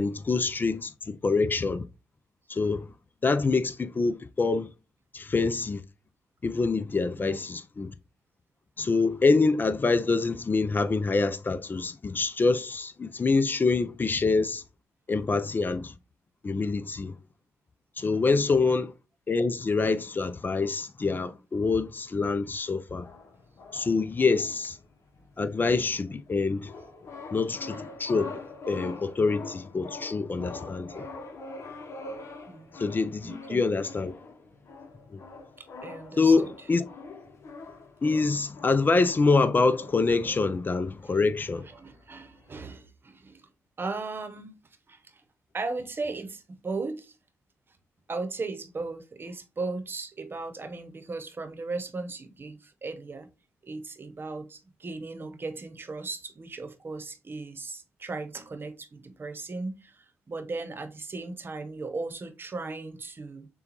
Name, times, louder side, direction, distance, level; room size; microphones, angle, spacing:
voice 1, 0.0-1.8 2.5-2.9 3.2-4.7 5.1-5.8 6.4-7.9 8.8-14.6 15.1-15.9 16.4-17.2 18.0-18.9 19.3-23.1 23.7-24.8 25.4-26.7 27.3-28.4 28.7-31.0 32.8-34.1 35.1-35.2 36.2-36.9 38.0-41.6, left 4 dB, 35° left, 0.5 m, -25 dB
voice 2, 18.3-18.7 32.5-32.8 33.2-33.6 35.6-36.5 41.1-41.2 41.6-43.5 43.8-44.6 44.9-45.2 45.5-47.1 48.1-53.3 53.6-63.5, right 3 dB, 40° right, 0.9 m, -37 dB
sound 1, 22.9-42.7, left 3 dB, 60° left, 0.8 m, -44 dB
6.7 x 2.3 x 2.9 m
supercardioid pair, 50°, 5 cm